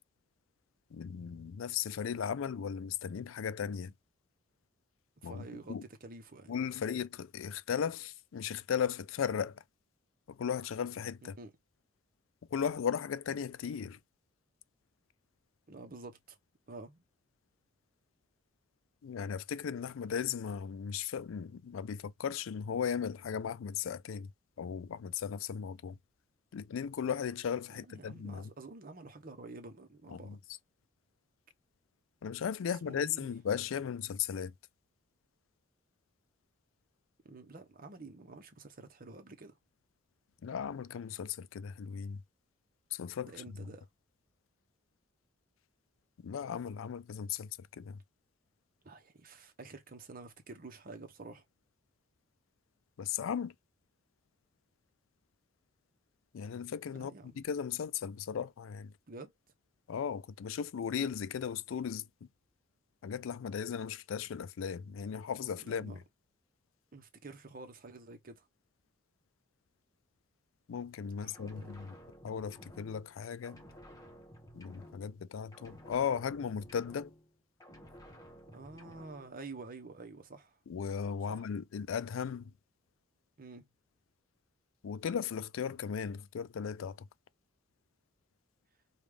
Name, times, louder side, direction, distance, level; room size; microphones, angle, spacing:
voice 1, 0.9-3.9 5.2-5.8 6.5-9.6 10.3-11.4 12.5-14.0 19.0-24.3 24.6-26.0 26.5-28.5 30.1-30.4 32.2-34.5 40.4-42.2 42.9-43.3 46.2-48.0 53.0-53.5 56.3-57.1 57.4-58.9 59.9-62.3 63.0-66.0 70.7-71.9 72.2-73.6 74.5-77.1 80.7-82.5 84.8-87.0, left 7 dB, 90° left, 0.4 m, -36 dB
voice 2, 5.2-6.5 11.4-11.5 15.7-16.4 16.7-17.0 27.8-30.4 32.8-33.3 37.2-39.6 43.2-43.8 48.8-51.4 56.9-57.4 59.1-59.3 65.6-66.0 66.9-68.4 71.2-71.8 78.5-80.6 81.2-81.4 83.4-83.7, right 3 dB, 45° right, 0.9 m, -49 dB
sound 1, 71.3-73.2 73.4-75.3 75.5-77.3 77.6-79.3, equal, 20° left, 1.0 m, -54 dB
5.0 x 2.4 x 3.3 m
head